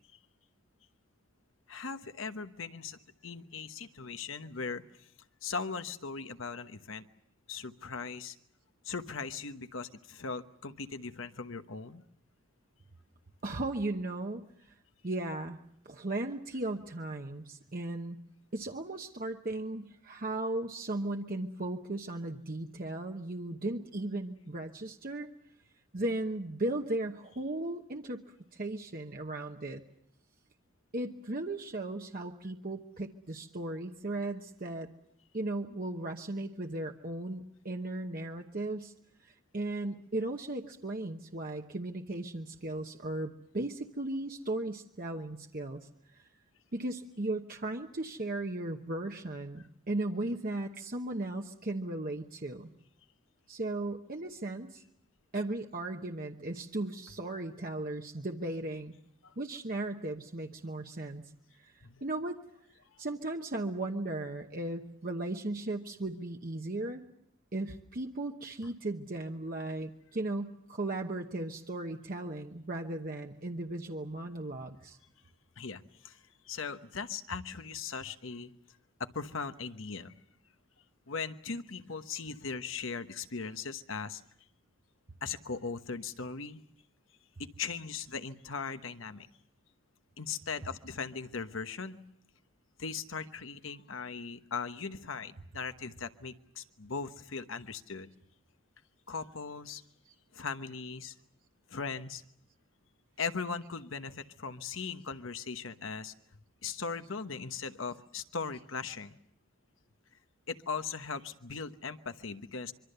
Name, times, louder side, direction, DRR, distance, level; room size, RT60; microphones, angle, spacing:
voice 1, 1.7-5.1 5.4-7.0 7.5-8.4 8.8-12.0 55.3-55.4 59.2-59.3 61.8-62.1 62.9-63.0 75.6-80.1 81.1-84.2 85.2-86.6 87.4-89.3 90.2-92.0 92.8-98.1 99.1-99.8 100.3-101.1 101.7-102.2 103.2-106.1 106.6-109.2 110.5-112.7, left 5 dB, 75° left, 9 dB, 1.1 m, -39 dB
voice 2, 13.4-14.4 15.0-15.6 15.8-18.2 18.5-25.3 25.9-28.2 28.5-29.8 30.9-34.9 35.3-38.9 39.2-45.9 46.1-46.2 46.7-52.7 53.5-54.8 55.3-58.9 59.4-61.2 61.6-62.4 63.0-67.0 67.5-75.0, right 2 dB, 45° right, 3 dB, 1.0 m, -36 dB
25.0 x 24.0 x 6.8 m, 0.72 s
head